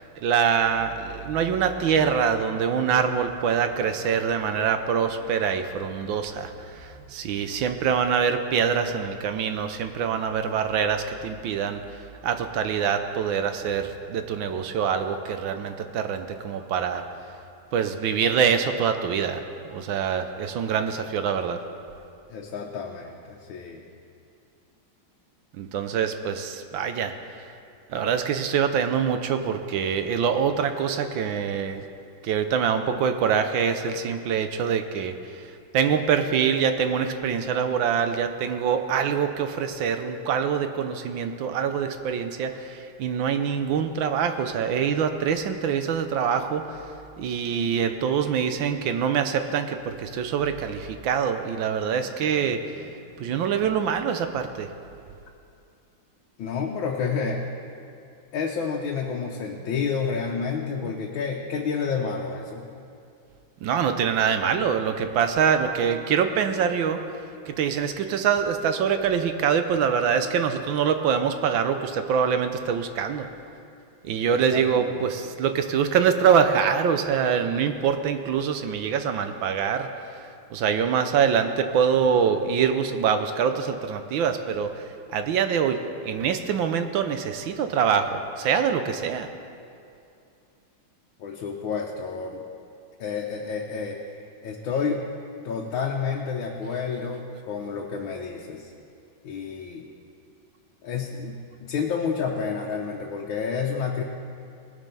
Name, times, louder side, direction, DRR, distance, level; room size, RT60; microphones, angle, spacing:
voice 1, 0.0-11.8 12.2-17.0 17.7-21.7 25.5-27.1 27.9-31.8 32.2-35.4 35.7-46.8 47.2-54.7 63.6-67.1 67.5-73.3 74.0-80.2 80.5-84.8 85.1-89.3, right 7 dB, 75° right, 8 dB, 1.5 m, -25 dB
voice 2, 22.3-23.8 56.4-57.4 58.3-62.7 74.3-75.0 91.2-92.5 93.0-95.1 95.4-98.7 99.2-99.8 100.8-101.3 101.6-104.0, left 5 dB, 75° left, -1 dB, 1.6 m, -30 dB
19.0 x 7.4 x 5.4 m, 2.5 s
omnidirectional pair, 2.2 m